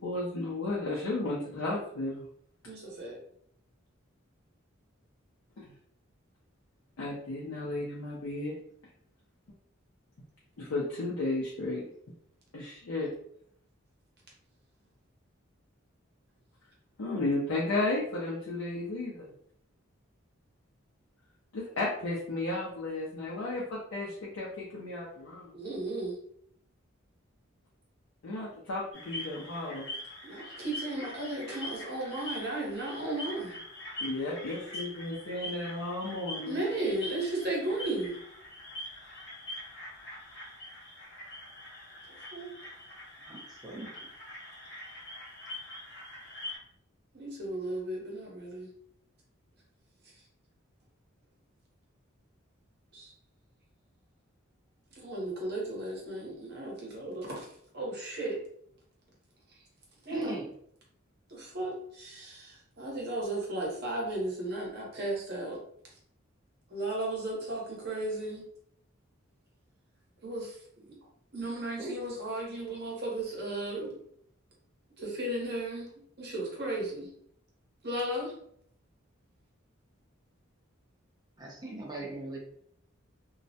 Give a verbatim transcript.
Pause no word. I should want it out there. That's a fact. I did. I laid in my bed for two days straight. Shit. I don't even think I ate for them two days either. This app pissed me off last night. Why the fuck that shit kept kicking me out the room? Mm-hmm. I'm gonna have to talk to people and Paula. I keep saying my other account is online. I am not online. Yep, yes, she's been saying that all morning. Man, that should stay green. Me too, a little bit, but not really. I went to Collector last night, and I don't think I was. Oh shit. Dang. The fuck? I think I was up for like five minutes and I, I passed out. While I was up talking crazy, it was, number nineteen was arguing with motherfuckers, uh, defending her. She was crazy. Lala? I seen nobody really.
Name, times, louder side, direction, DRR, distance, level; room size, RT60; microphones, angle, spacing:
voice 1, 0.0-2.3 5.6-5.7 7.0-8.6 10.6-11.8 12.5-13.1 17.0-19.3 21.5-25.5 28.2-29.9 34.0-36.5, left 2 dB, 80° left, -4 dB, 0.5 m, -33 dB
voice 2, 2.6-3.2 25.5-26.2 30.2-33.6 36.5-38.2 42.3-42.5 47.1-48.7 52.9-53.1 54.9-57.5 57.7-58.4 59.5-59.6 60.0-60.4 61.3-65.6 66.7-68.4 70.2-71.0 71.3-73.9 75.0-75.9 76.2-77.1 77.8-78.3, right 1 dB, 50° right, -3 dB, 0.8 m, -35 dB
sound 1, 28.9-46.6, left 1 dB, 55° left, 0.9 m, -43 dB
voice 3, 43.3-43.9 60.1-60.5 71.8-71.9 81.4-82.4, right 1 dB, 20° right, -3 dB, 0.4 m, -38 dB
2.3 x 2.0 x 2.7 m, 0.68 s
head